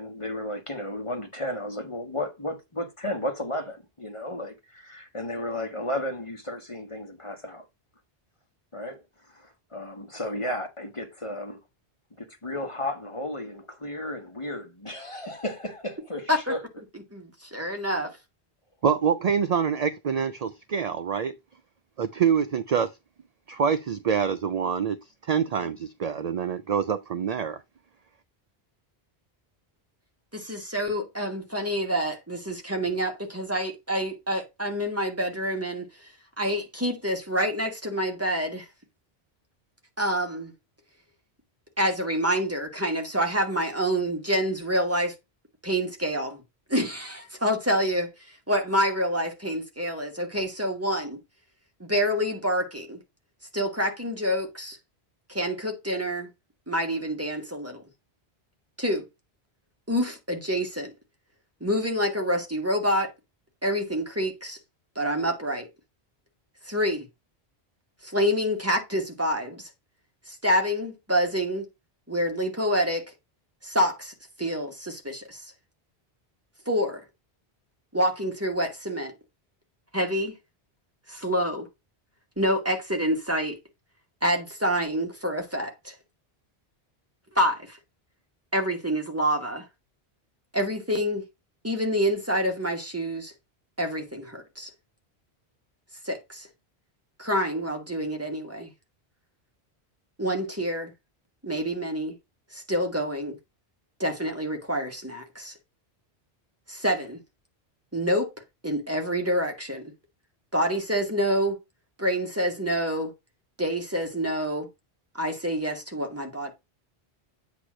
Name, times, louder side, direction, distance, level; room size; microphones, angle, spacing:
voice 1, 0.0-7.6 8.7-9.0 9.3-11.6 12.2-16.6, left 1 dB, 30° left, 1.2 m, -33 dB
voice 2, 17.1-18.1 30.3-35.9 36.4-38.6 40.0-40.5 41.8-45.1 45.6-46.4 46.7-48.1 48.5-51.2 51.8-53.0 53.5-54.8 55.3-56.3 56.7-57.8 58.8-59.0 59.9-60.9 61.6-63.1 63.6-64.6 64.9-65.7 66.7-67.1 68.0-69.7 70.3-71.6 72.1-73.0 73.6-75.4 76.7-77.0 77.9-79.1 79.9-80.3 81.1-81.7 82.4-83.6 84.2-85.9 87.3-87.8 88.5-89.6 90.5-91.2 91.6-93.3 93.8-94.7 96.0-96.5 97.2-98.7 100.2-100.9 101.4-102.1 102.5-103.4 104.0-105.5 106.7-107.2 107.9-108.3 108.6-109.9 110.5-111.6 112.0-113.1 113.6-114.7 115.2-116.5, equal, 15° right, 1.5 m, -27 dB
voice 3, 18.8-21.3 22.0-22.9 23.5-25.0 25.2-27.6, right 7 dB, 50° right, 0.5 m, -25 dB
8.3 x 2.9 x 6.1 m
omnidirectional pair, 1.1 m